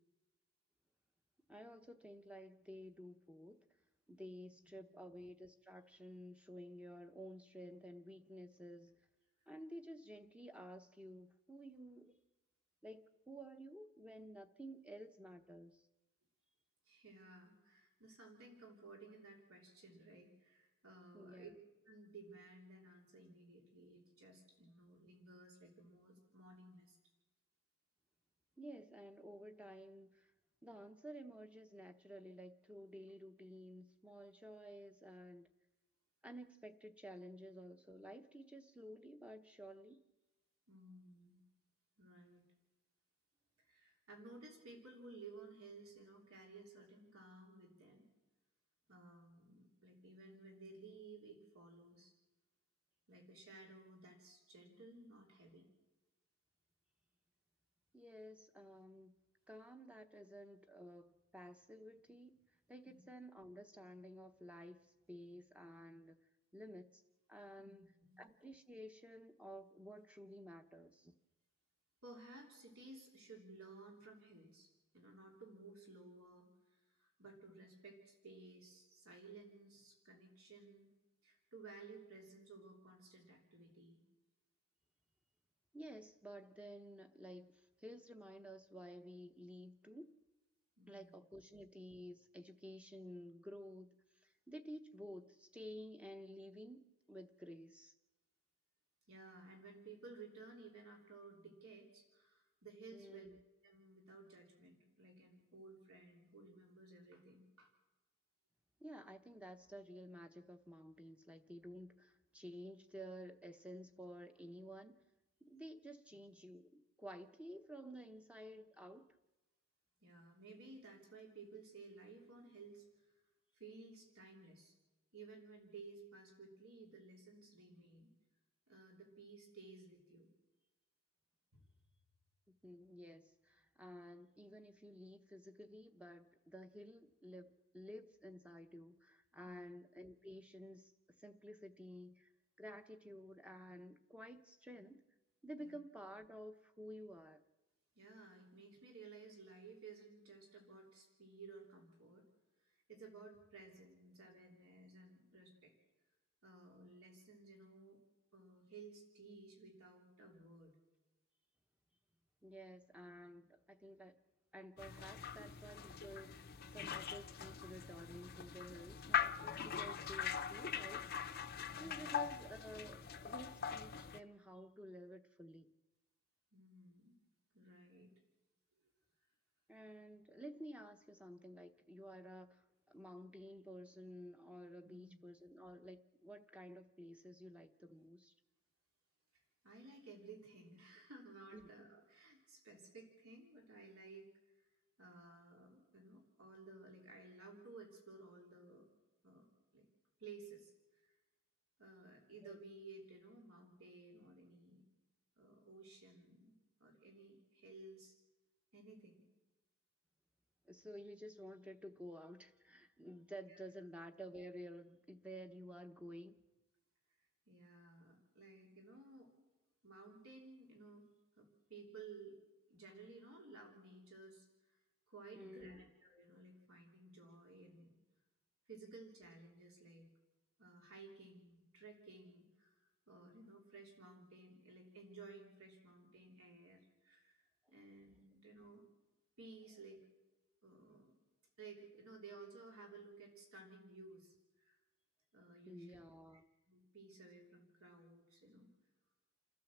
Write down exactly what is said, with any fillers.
I also think like they do both. They strip away distraction, showing your own strength and weaknesses, and they just gently ask you who you like who are you when nothing else matters. Yeah, there's something comforting in that question, right? Uh, Yeah. it doesn't demand an answer immediately. It just, you know, lingers like a mo- morning mist. Yes, and over time, the answer emerges naturally, like through daily routines, small joys, and unexpected challenges also. Life teaches slowly but surely. Mm, right. I've noticed people who live on hills, you know, carry a certain calm with them. Um, like even when they leave, it follows like a shadow that's gentle, not heavy. Yes, um, calm that isn't uh, passivity, like it's an understanding of life, space, and limits, and appreciation of what truly matters. Perhaps cities should learn from hills, you know, not to move slower, but to respect space, silence, connection, to value presence over constant activity. Yes, but then, like, hills remind us why we leave too, like opportunities, education, growth. They teach both staying and leaving with grace. Yeah, and when people return even after decades, the hills Mm. welcome them without judgment, like an old friend who remembers everything. Yeah, I think that's the real magic of mountains. Like, they don't change their essence for anyone, they just change you quietly from the inside out. Yeah, maybe that's why people say life on hills feels timeless. Even when days pass quickly, the lessons remain. Uh, the peace stays with you. Mhm, yes, and even if you leave physically, but the hill live, lives inside you, and in patience, simplicity, gratitude, and quiet strength, they Yeah. become part of who you are. Yeah, it makes me realize life isn't just about speed or comfort. It's about presence, awareness, and respect. Uh, lessons, you know, uh, hills teach without a word. Yes, and I think that, and perhaps that's why people somehow keep returning to the hills, not just because they escape life, but because uh, hills teach them how to live it fully. Hmm. Right. And let me ask you something like you are a mountain person or a beach person, or like what kind of places you like the most? I like everything, not a specific thing, but I like, uh, you know, all the, like, I love to explore all the, uh, like, places, uh, either be it, you know, mountain or any uh, ocean or any hills, anything. So you just wanted to go out. That doesn't matter where you're where you are going. Yeah, like, you know, mountain, you know, uh, people generally, you know, love nature's quite Hmm. grandeur, you know, like finding joy in physical challenges like uh, hiking, trekking, or, you know, fresh mountain, like enjoying fresh mountain air and, you know, peace, like, uh, like, you know, they also have a look at stunning views, uh, usually Yeah. peace away from crowds, you know.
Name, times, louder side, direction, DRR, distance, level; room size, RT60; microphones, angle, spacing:
voice 1, 1.5-3.6 4.1-9.0 9.5-12.2 12.8-15.9 21.1-21.6 28.6-30.3 30.6-35.5 36.2-40.0 57.9-59.1 59.5-62.4 62.7-66.2 66.5-67.0 67.3-67.9 68.2-71.1 85.7-90.1 90.9-93.9 94.2-97.9 102.9-103.4 108.8-115.0 115.4-119.1 132.5-140.9 141.2-142.3 142.6-145.0 145.4-147.4 162.4-164.1 164.5-171.3 171.8-175.7 179.7-188.3 191.5-191.7 202.4-202.6 210.6-216.4 225.3-225.9 245.7-246.4, equal, 5° right, 7 dB, 0.9 m, -53 dB
voice 2, 16.9-21.5 21.9-27.0 40.7-41.4 42.0-42.5 43.6-48.1 48.9-52.1 53.1-55.7 62.9-63.0 67.6-68.2 72.0-74.7 74.9-80.9 81.2-84.0 90.8-91.1 99.1-103.3 103.6-107.7 120.0-123.0 123.5-124.7 125.1-128.1 128.7-130.3 131.5-131.6 139.4-139.7 145.6-145.7 148.0-152.3 152.7-155.7 156.4-158.0 158.3-160.8 171.7-172.1 176.5-177.1 177.5-178.1 178.8-178.9 184.8-185.2 189.3-194.3 195.0-198.9 199.2-199.5 199.7-199.9 200.2-201.2 201.8-204.8 205.4-208.2 208.7-209.2 213.5-213.6 217.5-219.3 219.8-222.4 222.7-224.5 225.1-228.0 228.7-230.1 230.6-232.8 233.1-237.4 237.7-238.9 239.4-240.0 240.6-241.2 241.6-244.8 245.3-246.0 246.3-246.4 246.7-248.7, right 3 dB, 70° right, 0 dB, 3.5 m, -57 dB
sound 1, 164.8-174.2, left 8 dB, 45° left, 0.6 m, -42 dB
29.5 x 12.5 x 7.3 m, 1.1 s
head